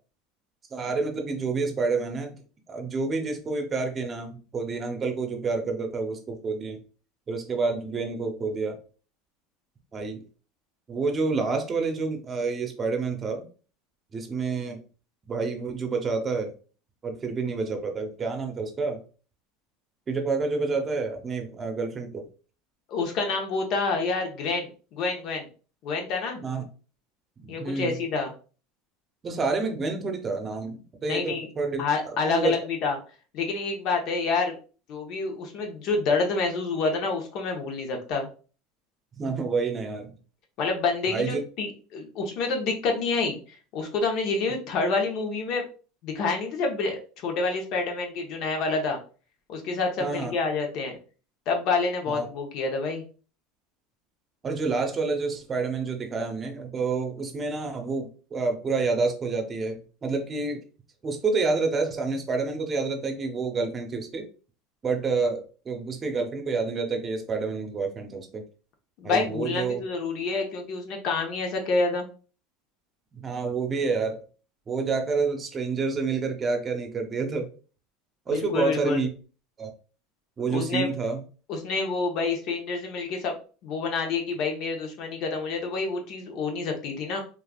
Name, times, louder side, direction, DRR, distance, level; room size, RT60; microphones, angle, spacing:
voice 1, 0.7-2.4 2.7-6.8 7.3-8.8 9.9-10.2 10.9-13.5 14.1-14.8 15.3-16.5 17.0-19.0 20.1-22.3 26.4-26.6 27.4-27.9 29.2-31.9 32.3-32.6 39.2-40.1 41.1-41.4 50.0-50.3 52.1-52.3 54.4-60.6 61.0-64.3 64.8-68.4 69.0-69.8 73.1-74.2 74.7-77.5 78.3-79.1 79.6-79.7 80.4-81.2, right 4 dB, 30° right, 4 dB, 0.7 m, -28 dB
voice 2, 22.9-25.5 25.8-26.4 27.5-28.3 31.1-31.5 31.8-33.0 33.3-34.5 34.9-38.3 40.6-45.6 46.0-49.0 49.5-51.0 51.5-53.0 69.0-72.1 78.3-79.0 80.5-80.9 81.5-83.3 83.6-87.2, left 4 dB, 55° left, 2 dB, 0.9 m, -28 dB
3.3 x 2.4 x 2.3 m, 0.37 s
hypercardioid pair, 95°, 0 cm